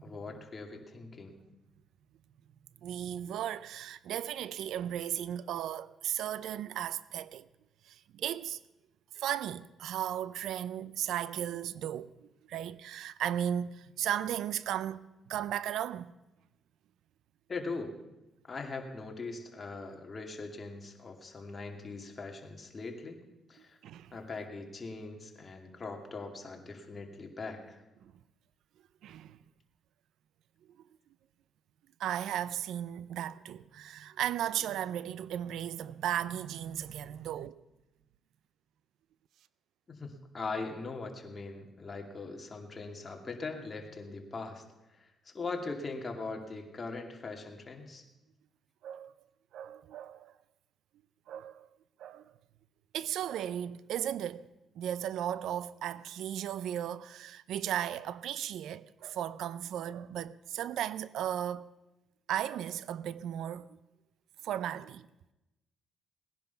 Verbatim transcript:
What were we thinking? We were definitely embracing a certain aesthetic. It's funny how trend cycles though, right? I mean, some things come come back around. They do. I have noticed a resurgence of some nineties fashions lately. Uh, baggy jeans and crop tops are definitely back. I have seen that too. I'm not sure I'm ready to embrace the baggy jeans again though. I know what you mean. Like uh, some trends are better left in the past. So, what do you think about the current fashion trends? It's so varied, isn't it? There's a lot of athleisure wear, which I appreciate for comfort, but sometimes uh, I miss a bit more formality.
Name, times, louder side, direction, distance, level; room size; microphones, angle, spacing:
voice 1, 0.0-1.4 17.5-17.9 18.4-23.2 23.5-23.8 24.1-27.8 39.9-44.6 44.9-48.0, left 3 dB, 30° left, 2.4 m, -41 dB
voice 2, 2.8-7.5 7.9-8.6 9.1-16.1 23.8-24.2 28.0-28.1 29.0-29.4 32.0-37.6 48.8-49.1 49.5-50.3 51.3-51.7 52.0-52.3 52.9-54.5 54.8-61.7 62.3-63.7 64.4-65.1, right 10 dB, 80° right, 0.5 m, -36 dB
19.0 x 10.5 x 5.7 m
cardioid pair, 90°, 0 cm